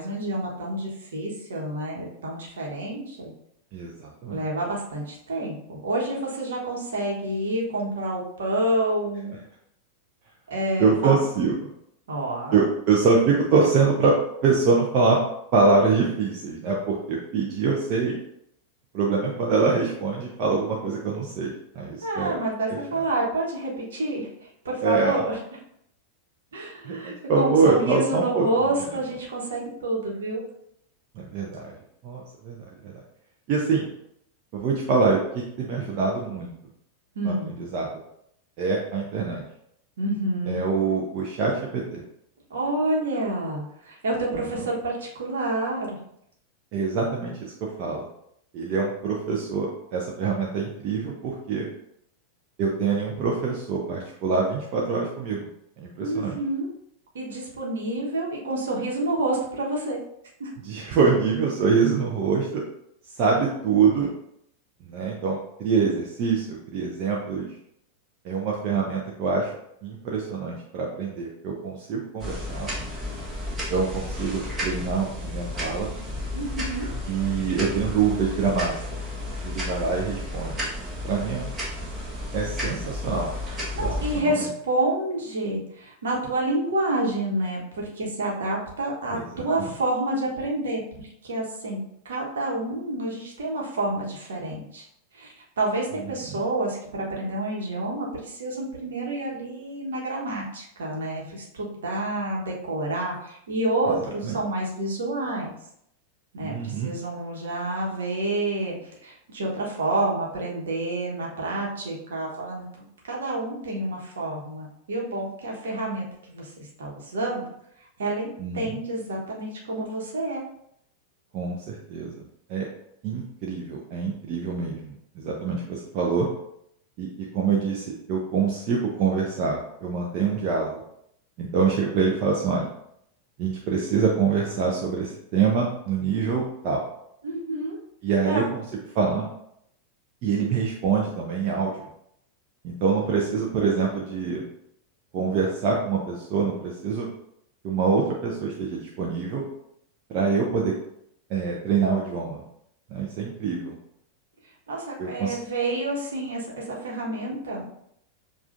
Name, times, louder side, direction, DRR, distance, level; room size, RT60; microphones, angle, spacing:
voice 1, 0.0-3.3 4.3-9.3 10.5-11.1 12.1-12.7 22.0-24.3 24.6-25.4 26.5-30.4 37.1-37.5 40.0-40.6 42.5-46.0 56.0-56.7 57.1-60.0 60.4-60.5 76.3-76.9 83.7-90.8 91.2-94.8 95.1-105.5 106.3-108.7 109.0-116.5 116.8-117.4 118.0-120.5 137.2-137.8 138.2-138.4 154.7-157.6, right 2 dB, 65° right, -2 dB, 1.1 m, -28 dB
voice 2, 3.7-4.4 10.8-11.6 12.5-14.2 14.4-15.2 15.5-18.1 18.9-22.4 22.7-23.1 24.8-25.2 26.8-28.4 28.8-28.9 31.2-31.7 32.0-32.6 32.8-32.9 33.5-33.9 34.5-36.5 37.2-37.9 38.6-39.4 40.5-42.0 44.3-44.7 46.7-47.5 47.8-48.1 48.5-51.7 52.6-55.5 55.8-56.4 60.6-62.6 63.2-64.1 64.9-67.5 68.2-69.5 69.8-72.7 73.7-75.9 77.1-78.7 79.4-80.7 81.0-81.5 82.3-83.3 83.8-84.3 89.1-89.7 96.2-96.4 103.9-104.0 104.2-104.4 106.4-106.9 118.4-118.8 121.3-122.2 122.5-122.7 123.0-126.3 127.0-130.7 131.4-132.7 133.4-136.8 138.0-138.6 138.9-139.3 140.2-141.8 142.6-144.4 145.1-147.1 147.6-149.5 150.1-150.7 151.3-152.4 152.9-153.8 155.0-155.3, right 5 dB, 40° right, -2 dB, 0.6 m, -25 dB
sound 1, 72.2-84.2, left 1 dB, 20° right, 1.3 m, -32 dB
7.1 x 2.5 x 2.5 m, 0.74 s
figure-of-eight pair, 90°, 0 cm